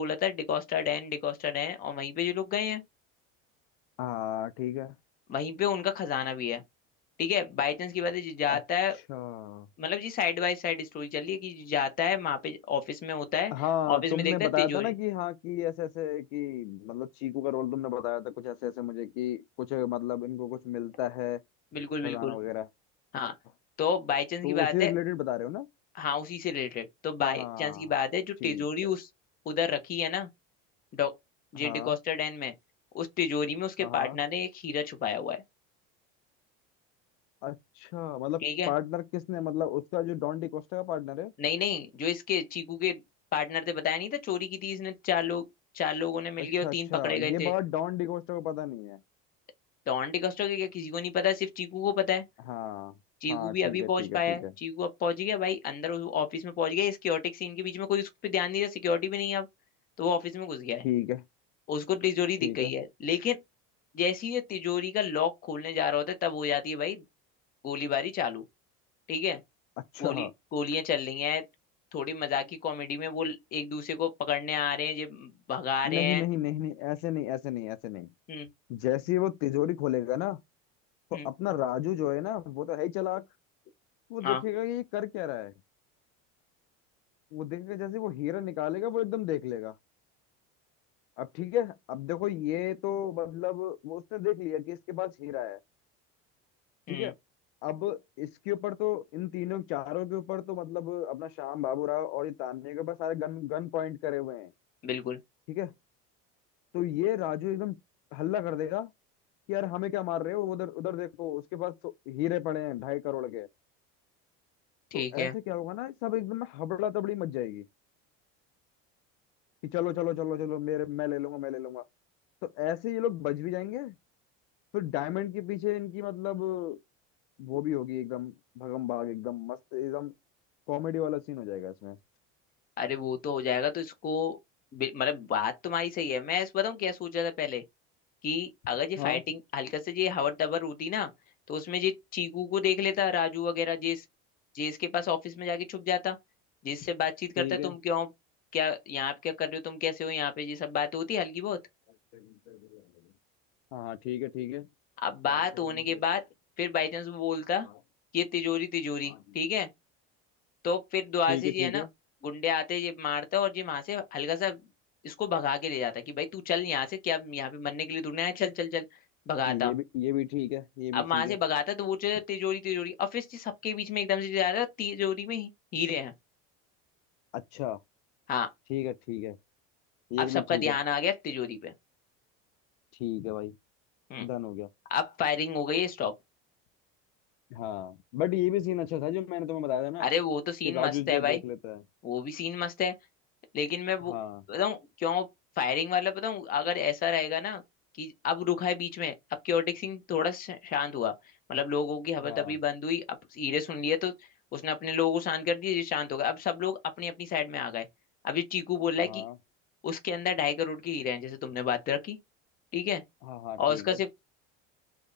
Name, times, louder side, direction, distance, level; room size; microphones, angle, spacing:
voice 1, 0.0-2.8 5.3-6.6 7.2-9.0 9.8-13.5 13.9-14.9 21.7-22.4 23.1-23.3 23.8-24.9 26.0-29.1 29.5-30.3 31.0-31.1 31.5-32.5 32.9-35.4 38.4-38.7 41.4-43.0 43.3-45.5 45.7-47.5 49.9-52.2 53.2-59.5 60.0-60.9 61.7-63.4 63.9-67.0 67.6-68.4 69.1-69.4 70.0-71.4 71.9-76.2 78.3-78.5 81.1-81.3 84.2-84.4 96.9-97.1 104.8-105.2 114.9-115.3 132.8-134.4 134.7-137.6 138.2-141.1 141.5-144.0 144.5-146.2 146.6-148.1 148.5-151.6 155.0-156.2 156.6-157.7 158.1-159.7 160.6-161.8 162.2-164.6 165.0-168.8 169.3-169.7 170.9-176.1 178.3-178.5 180.2-181.7 184.1-184.3 184.9-186.1 190.0-191.4 192.0-192.9 193.5-194.2 194.5-195.3 195.6-197.6 198.0-199.1 199.4-201.2 201.5-204.1 204.5-207.9 208.2-209.2 209.8-212.2 212.7-213.0 213.6-214.1, left 8 dB, 30° left, 0.6 m, -30 dB
voice 2, 4.0-4.9 8.5-8.6 9.1-9.7 13.5-21.4 22.0-22.7 24.4-25.7 27.2-27.9 28.4-28.9 31.6-31.9 33.8-34.2 37.4-41.3 46.4-49.0 52.5-52.9 53.3-54.5 60.8-61.2 62.4-62.7 69.9-70.3 75.8-78.1 78.7-80.4 81.1-83.3 84.1-85.5 87.3-89.7 91.2-95.6 96.9-97.1 97.6-104.5 105.5-105.7 106.7-107.8 108.1-108.9 109.5-113.5 114.9-117.6 119.6-121.8 122.4-123.9 124.7-126.8 127.4-130.1 130.7-132.0 139.0-139.2 147.4-147.7 152.1-152.8 153.7-154.7 155.3-155.4 155.9-156.0 159.0-159.2 161.3-161.9 169.5-171.4 177.3-177.8 178.7-179.4 180.1-180.7 183.0-183.5 184.2-184.7 187.5-190.1 190.6-191.8 194.1-194.4 202.2-202.5 209.0-209.3 213.2-213.9, left 14 dB, 85° left, 0.5 m, -32 dB
3.4 x 2.1 x 3.6 m
cardioid pair, 155°, 29 cm